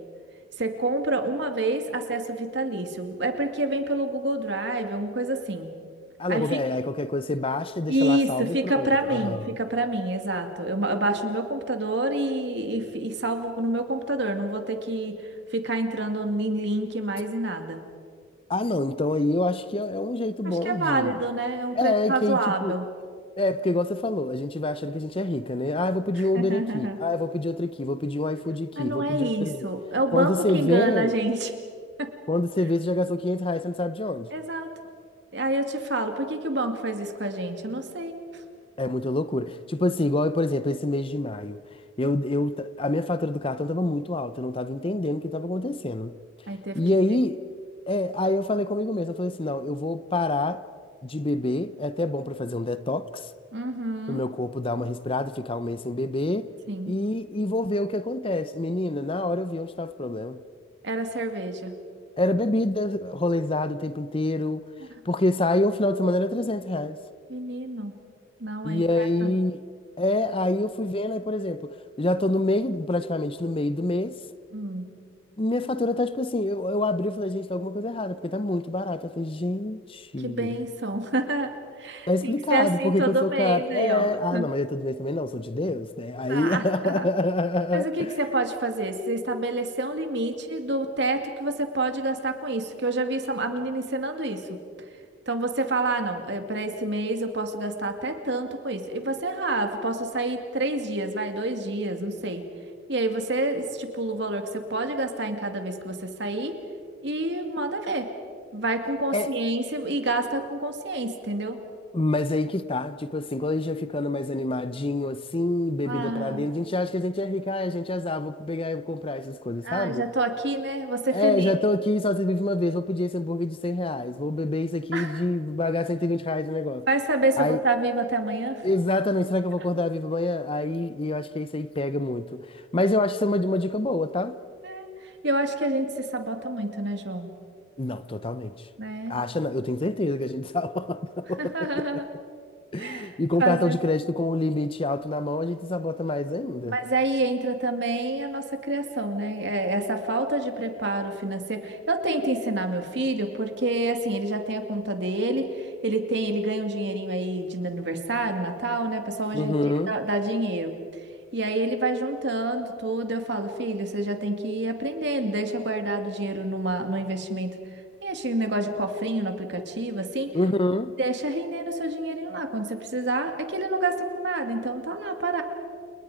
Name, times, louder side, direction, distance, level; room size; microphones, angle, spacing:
voice 1, 0.6-5.7 6.3-6.6 7.9-15.2 15.5-17.8 20.4-22.9 26.3-27.0 28.8-31.5 32.0-32.1 34.3-34.7 35.3-38.2 46.5-46.8 53.5-54.2 56.7-57.0 60.8-61.7 67.3-67.9 68.4-69.3 74.5-74.9 80.2-81.5 81.8-82.1 82.5-84.4 86.3-87.1 87.7-94.6 95.3-102.4 102.9-106.6 107.0-108.1 108.5-111.6 115.8-116.5 119.6-121.5 124.9-125.2 126.9-128.6 134.6-134.9 135.2-137.3 138.8-139.2 141.4-142.0 142.8-143.1 143.4-143.8 146.7-159.6 159.9-160.7 161.3-170.3 171.0-175.4, right 2 dB, 60° right, 2.5 m, -28 dB
voice 2, 6.2-9.6 18.5-21.2 21.7-22.8 23.4-29.6 30.1-31.1 32.3-34.3 38.8-41.6 42.0-46.1 46.7-47.4 47.9-50.6 51.0-53.3 54.1-56.5 56.9-60.4 62.2-64.7 65.0-67.0 68.6-69.6 70.0-74.2 75.4-80.6 82.1-88.1 109.1-109.3 111.9-120.1 121.1-126.9 127.4-127.6 128.6-134.4 137.8-138.7 139.1-142.0 142.7-146.8 159.3-159.9 170.3-171.0, left 2 dB, 25° left, 0.7 m, -26 dB
30.0 x 29.5 x 5.1 m
head